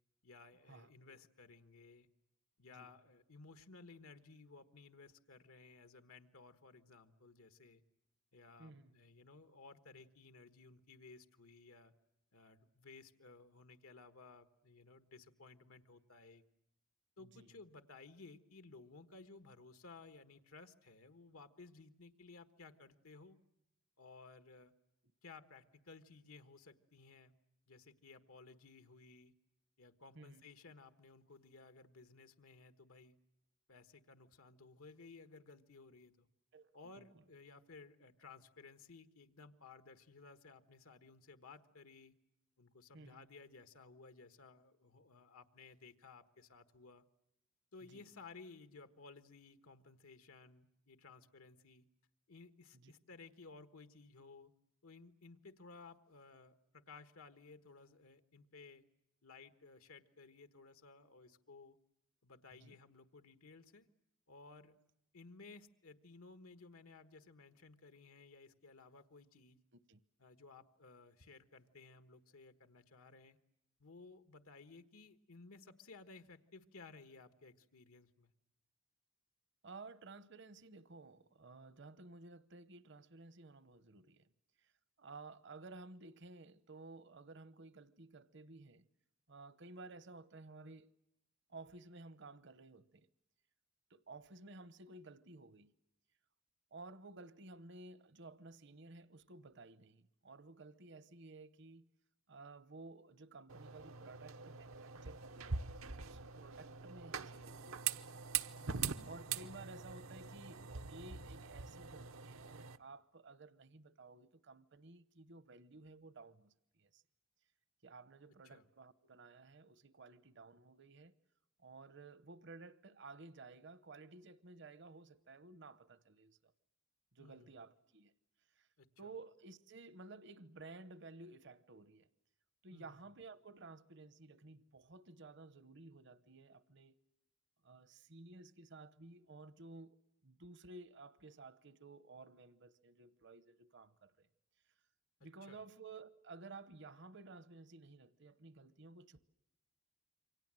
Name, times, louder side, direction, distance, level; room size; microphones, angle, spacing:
voice 1, 0.2-2.1 2.6-7.8 8.3-11.9 12.3-16.4 17.2-23.4 24.0-24.7 25.2-27.3 27.7-29.3 29.8-33.1 33.7-36.3 36.7-42.1 42.6-47.0 47.7-51.8 52.3-54.5 54.8-58.8 59.2-61.8 62.2-63.9 64.3-64.7 65.1-69.6 70.2-73.4 73.8-78.3 108.5-109.0 118.4-118.6 127.2-127.5 128.8-129.1 132.7-133.0 145.4-145.6, left 4 dB, 90° left, 1.5 m, -58 dB
voice 2, 8.6-8.9 17.2-17.5 30.1-30.4 36.5-37.1 42.9-43.3 47.8-48.1 52.8-52.9 62.6-62.7 69.9-70.0 79.6-84.3 85.0-88.9 89.3-90.9 91.5-93.1 93.9-95.7 96.7-101.9 102.3-107.9 109.0-117.0 117.8-121.1 121.6-126.5 127.1-128.1 128.6-128.7 129.0-132.1 132.6-137.0 137.6-140.0 140.2-144.1 145.2-149.2, right 3 dB, 55° right, 1.0 m, -55 dB
sound 1, 103.5-112.8, right 6 dB, 80° right, 1.0 m, -43 dB
28.0 x 25.0 x 7.6 m
head